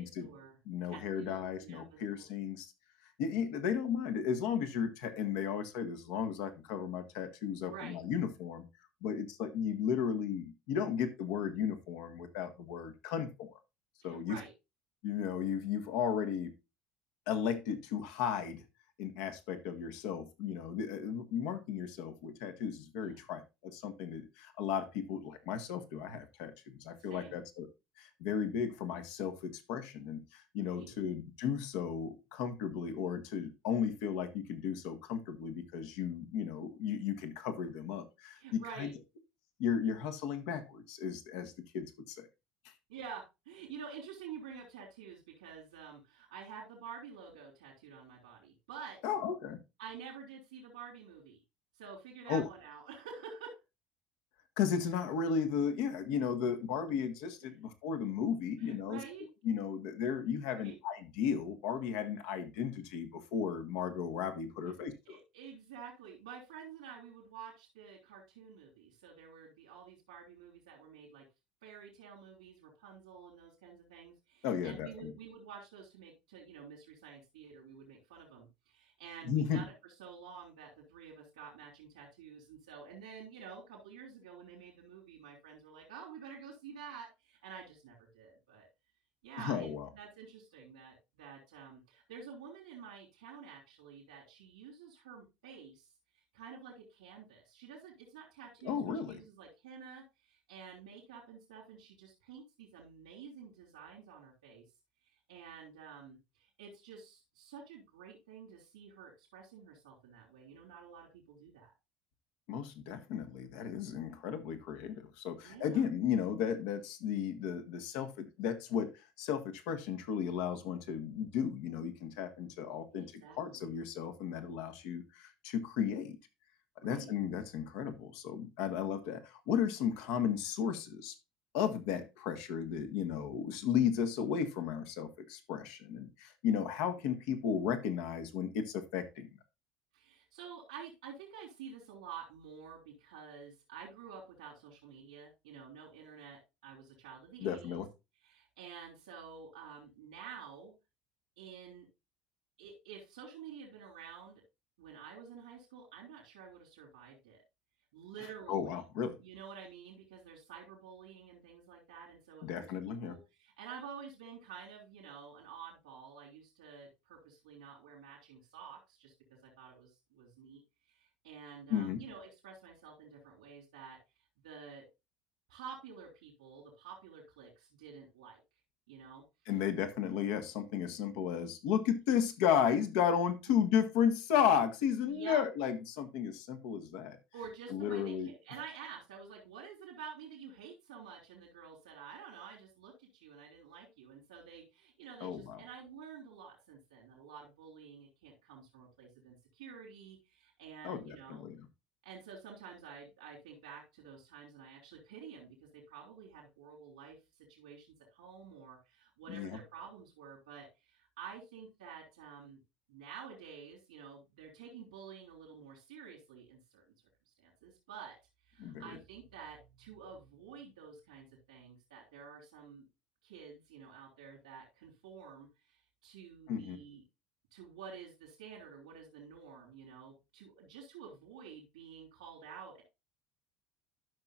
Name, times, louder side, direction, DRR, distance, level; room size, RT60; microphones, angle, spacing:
voice 1, 0.0-0.6 0.8-2.3 7.7-8.0 14.0-14.5 23.0-23.2 27.1-27.4 30.6-30.9 38.3-38.9 42.9-49.0 49.8-51.4 51.8-53.6 57.4-57.6 58.6-59.3 60.5-60.8 64.7-64.8 65.0-71.2 71.6-88.7 89.2-95.8 96.1-98.8 99.1-104.6 105.0-111.7 115.4-115.9 122.9-123.7 126.8-127.2 139.9-147.8 148.2-150.7 151.4-151.9 152.6-154.4 154.8-157.4 157.9-158.7 159.2-162.7 163.0-170.6 170.9-174.0 174.4-174.9 175.5-178.4 178.9-179.2 183.0-183.2 183.5-183.6 185.1-185.4 187.3-201.4 202.0-207.2 207.5-207.9 208.1-212.6 212.9-216.9 217.4-218.2 218.5-222.9 223.2-227.0 227.5-232.8, right 7 dB, 85° right, -2 dB, 3.3 m, -50 dB
voice 2, 0.7-2.7 3.2-8.6 9.0-13.6 14.0-14.4 15.0-16.5 17.3-18.6 19.0-27.7 28.0-38.9 39.6-42.3 49.0-49.6 52.3-52.5 54.6-59.0 59.4-65.2 74.4-75.1 79.2-79.6 89.4-89.9 98.6-99.2 112.5-126.2 126.8-131.1 131.5-139.3 147.4-147.9 158.5-159.2 162.4-163.2 171.7-172.0 179.5-187.2 187.7-188.3 195.2-195.6 200.8-201.7 209.3-209.6 218.6-218.8 226.5-226.8, left 8 dB, 75° left, 8 dB, 1.4 m, -34 dB
12.5 x 6.0 x 2.4 m, 0.24 s
hypercardioid pair, 80°, 4 cm